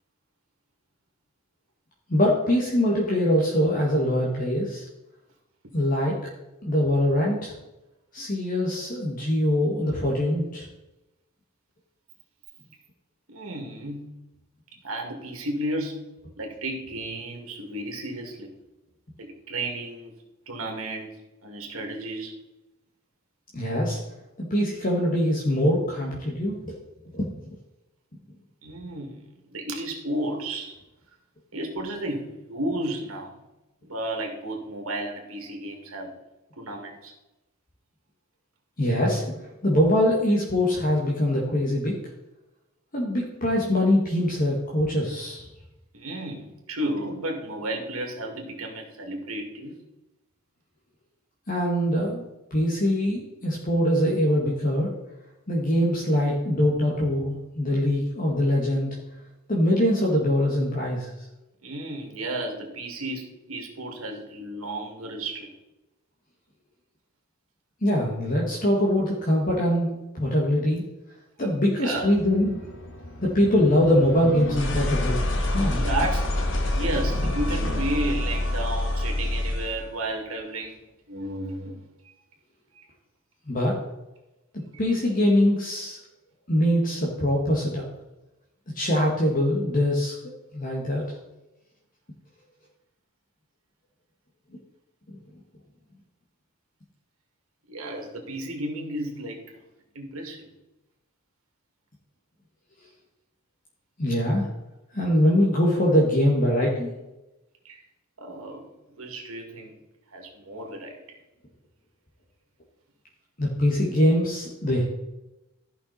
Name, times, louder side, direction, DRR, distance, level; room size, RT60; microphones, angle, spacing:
voice 1, 2.1-4.8 5.7-6.2 6.6-7.5 8.1-10.6 23.5-24.0 24.4-26.7 27.1-27.3 38.8-42.0 42.9-45.5 51.5-52.2 52.5-54.9 55.5-58.9 59.5-61.1 67.8-70.9 71.4-72.6 73.2-75.2 75.5-75.8 83.5-83.8 84.5-86.0 86.5-87.8 88.7-91.2 104.0-104.4 104.9-106.9 113.4-114.8, left 1 dB, 40° left, -3 dB, 1.6 m, -23 dB
voice 2, 13.3-14.1 14.8-16.0 16.4-18.5 19.2-20.1 20.5-21.1 21.4-22.3 28.6-30.7 31.5-33.4 33.8-36.1 36.6-37.1 45.9-49.8 61.6-65.5 71.4-71.5 71.7-72.2 75.8-76.3 76.7-80.8 81.1-82.1 82.7-82.9 97.7-99.6 99.9-100.5 107.6-107.8 108.2-109.8 110.1-111.2, right 1 dB, 90° right, 2 dB, 2.3 m, -33 dB
sound 1, 71.9-79.8, left 1 dB, 60° left, 1.4 m, -27 dB
14.0 x 5.8 x 4.2 m, 0.97 s
head